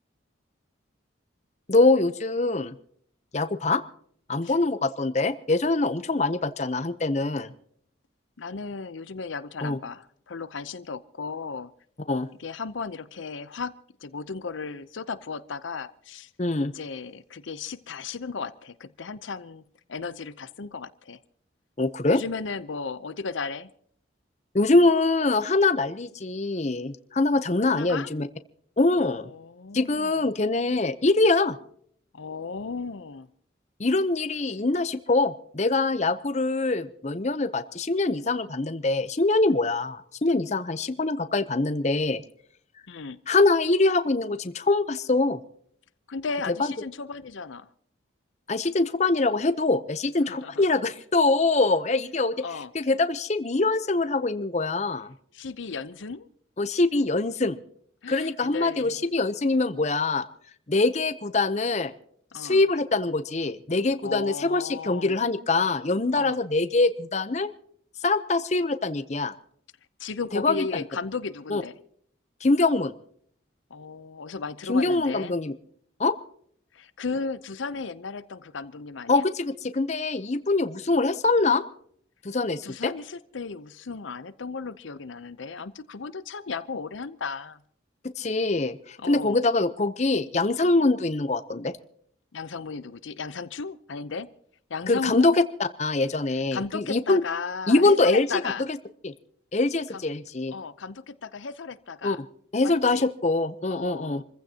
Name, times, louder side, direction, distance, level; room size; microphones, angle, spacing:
voice 1, 1.7-2.7 3.3-3.8 4.3-7.5 9.6-9.8 12.1-12.3 16.4-16.7 21.8-22.2 24.5-28.3 28.8-29.3 29.7-31.6 33.8-42.2 43.3-45.4 46.6-46.7 48.5-52.4 52.7-55.1 56.6-57.6 58.1-60.3 60.7-61.9 62.3-67.5 68.0-69.3 70.3-70.6 71.5-71.6 72.4-72.9 74.7-75.5 76.0-76.1 79.1-81.6 82.2-82.9 88.0-91.7 94.9-95.3 95.6-97.2 97.7-98.3 99.0-99.1 99.5-100.5 102.0-102.2 102.5-104.2, left 3 dB, 35° left, 0.7 m, -24 dB
voice 2, 8.4-11.7 12.4-16.3 16.7-19.6 19.9-21.2 22.1-23.7 27.6-28.1 29.0-30.3 32.1-33.3 42.9-43.2 46.1-47.7 50.3-50.6 52.4-52.7 55.3-56.3 58.0-59.0 62.3-62.7 64.0-65.2 66.1-66.4 70.0-71.8 73.7-75.3 76.7-79.3 82.6-87.6 89.0-89.4 92.3-94.3 94.7-95.3 96.5-98.6 99.9-100.0 100.5-102.2 102.6-103.1 103.7-104.2, left 4 dB, 80° left, 0.7 m, -35 dB
27.5 x 15.0 x 2.9 m
head